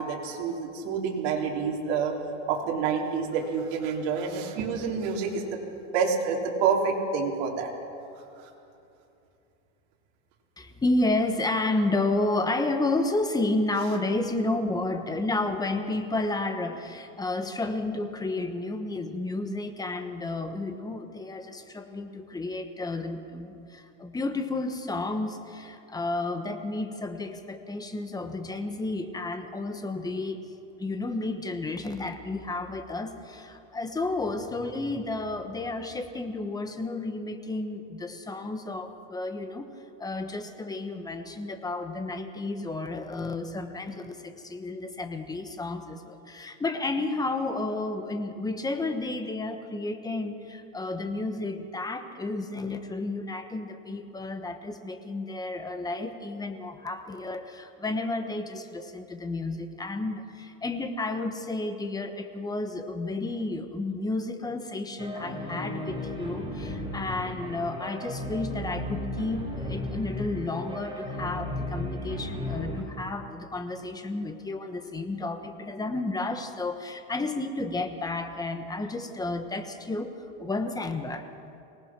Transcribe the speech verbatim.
that sooth- soothing melodies uh, of the nineties that you can enjoy, and the fusion music is the best, is the perfect thing for that. Yes, and uh, I have also seen nowadays, you know what, now when people are uh, struggling to create new mus- music and, uh, you know, they are just struggling to create uh, the, uh, beautiful songs uh, that meets up the expectations of the Gen Z and also the, you know, mid generation that we have with us. Uh, so slowly the they are shifting towards, you know, remaking the songs of, uh, you know, uh, just the way you mentioned about the nineties or uh, sometimes of the sixties and the seventies songs as well. But anyhow, uh, in whichever day they are creating uh, the music that is literally uniting the people, that is making their uh, life even more happier whenever they just listen to the music. And indeed, I would say, dear, it was a very musical session I had with you, and uh, I just wish that I could keep it a little longer to have the communication, uh, to have the conversation with you on the same topic. But as I'm in rush, so I just need to get back, and I'll just uh, text you once I'm back.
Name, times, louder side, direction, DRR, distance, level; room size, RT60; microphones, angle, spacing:
voice 1, 0.0-2.1 2.5-5.6 5.9-7.7, right 6 dB, 65° right, -1 dB, 3.8 m, -28 dB
voice 2, 10.6-30.5 30.8-39.7 40.0-80.1 80.4-81.3, left 2 dB, 10° left, 8 dB, 1.2 m, -31 dB
sound 1, 65.0-72.8, left 1 dB, 15° right, 3.9 m, -35 dB
24.5 x 19.0 x 6.0 m, 2.8 s
supercardioid pair, 145°, 38 cm